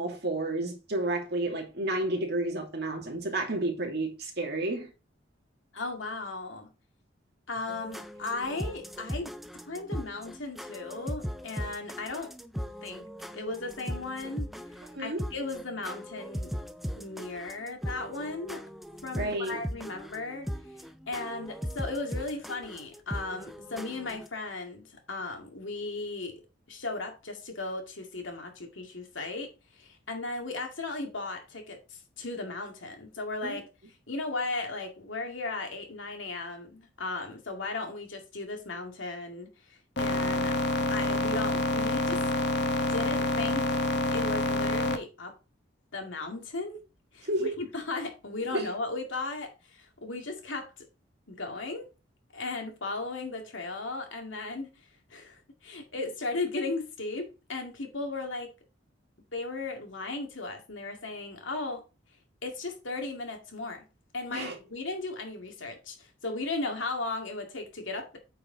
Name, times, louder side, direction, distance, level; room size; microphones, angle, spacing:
voice 1, 0.0-4.9 14.9-15.2 19.2-19.6 33.4-33.6 47.2-47.6 48.5-48.7 64.3-64.5, right 2 dB, 55° right, 2.5 m, -31 dB
voice 2, 5.7-6.7 7.5-12.3 12.8-13.1 13.3-16.5 17.0-18.6 19.0-20.5 21.1-26.4 26.7-33.7 34.1-40.6 40.9-42.2 42.9-43.7 44.0-45.4 45.9-46.8 47.1-50.8 51.3-51.9 52.3-54.7 55.1-58.5 59.3-61.8 62.4-63.9 64.1-68.2, left 3 dB, 85° left, 2.1 m, -36 dB
sound 1, 7.7-24.3, equal, ahead, 0.4 m, -39 dB
sound 2, 40.0-45.0, left 2 dB, 60° left, 1.0 m, -27 dB
8.5 x 4.8 x 3.9 m
head